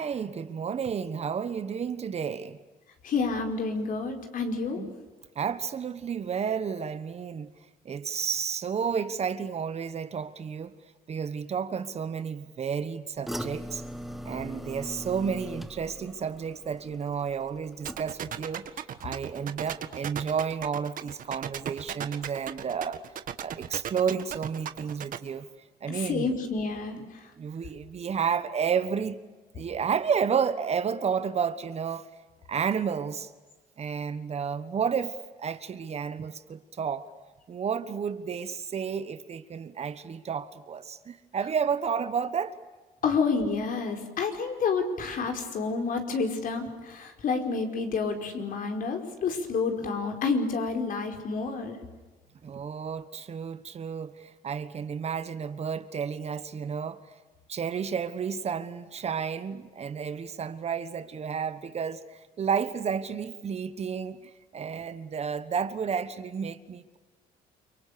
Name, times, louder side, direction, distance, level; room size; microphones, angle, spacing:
voice 1, 0.0-2.6 4.7-5.0 5.3-7.5 7.8-10.7 11.1-13.8 14.2-18.7 19.0-23.0 23.4-25.5 25.8-26.3 27.4-29.2 29.5-32.1 32.5-33.3 33.8-37.1 37.5-42.6 52.4-57.0 57.5-67.0, right 6 dB, 40° right, 1.3 m, -31 dB
voice 2, 3.0-4.8 25.9-27.3 43.0-51.8, left 4 dB, 55° left, 5.0 m, -29 dB
Garbage Disposal, 13.3-18.5 18.8-19.2 19.6-19.7, equal, ahead, 1.2 m, -40 dB
sound 1, 17.9-25.2, right 9 dB, 55° right, 1.8 m, -35 dB
30.0 x 24.5 x 6.9 m
cardioid pair, 110°, 17 cm